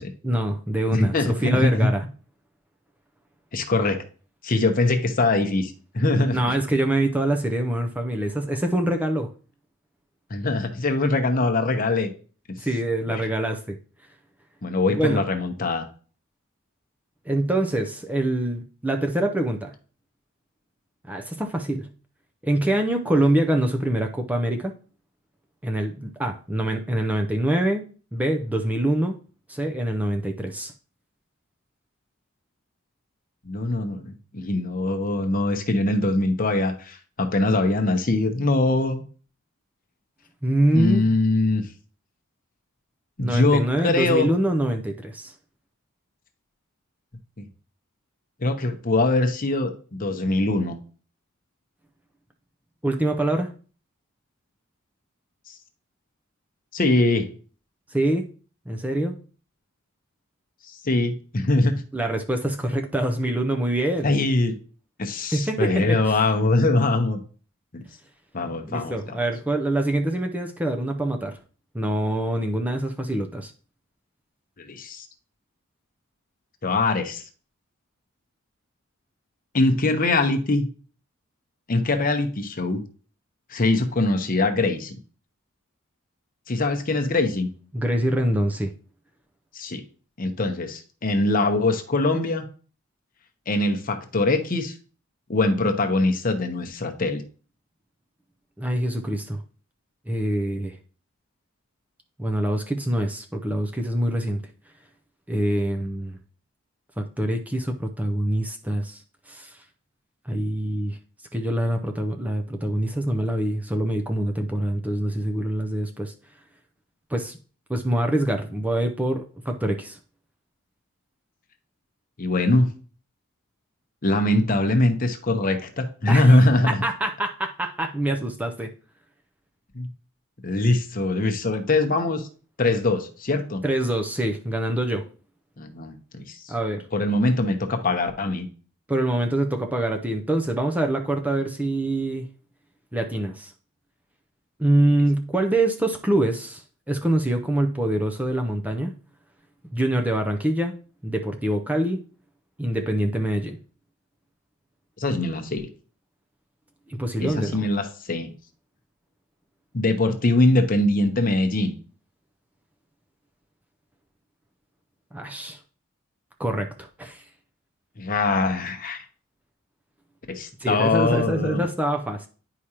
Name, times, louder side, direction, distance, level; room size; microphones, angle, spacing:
voice 1, 0.2-2.0 6.3-9.3 12.6-13.8 15.0-15.2 17.3-19.7 21.0-21.9 22.4-24.7 25.6-29.2 29.5-30.7 40.4-41.1 43.2-45.3 52.8-53.5 57.9-58.3 58.7-59.2 61.9-64.1 65.3-66.2 68.7-71.4 71.7-73.5 87.7-88.7 98.6-99.4 100.1-100.8 102.2-104.4 105.3-106.2 107.0-109.6 110.3-111.0 111.3-116.1 117.1-117.4 117.7-120.0 126.1-126.4 126.8-128.7 133.6-135.1 136.5-136.9 138.9-142.3 142.9-143.5 144.6-148.9 149.7-150.8 151.0-152.0 152.6-153.6 156.9-157.6 165.1-165.6 166.4-167.2 170.6-172.3, right 1 dB, 5° right, 0.5 m, -25 dB
voice 2, 0.9-1.9 3.5-4.0 4.4-6.4 10.3-12.1 12.5-12.6 13.1-13.2 14.6-15.9 33.4-39.0 40.7-41.7 43.2-44.3 47.4-47.5 48.4-50.8 55.5-55.6 56.7-57.3 60.7-61.7 64.0-64.6 65.0-67.2 67.7-67.9 68.3-69.0 74.6-75.1 76.6-77.2 79.5-80.7 81.7-82.8 83.5-85.0 86.5-87.5 89.5-89.8 90.2-92.5 93.5-94.7 95.3-97.2 122.2-122.7 124.0-126.8 129.7-129.9 130.4-132.3 132.6-133.6 135.6-136.5 136.9-138.5 155.0-155.7 157.2-158.3 159.7-161.8 168.0-169.0 170.3-171.6, left 2 dB, 40° left, 0.8 m, -22 dB
10.0 x 4.8 x 2.9 m
head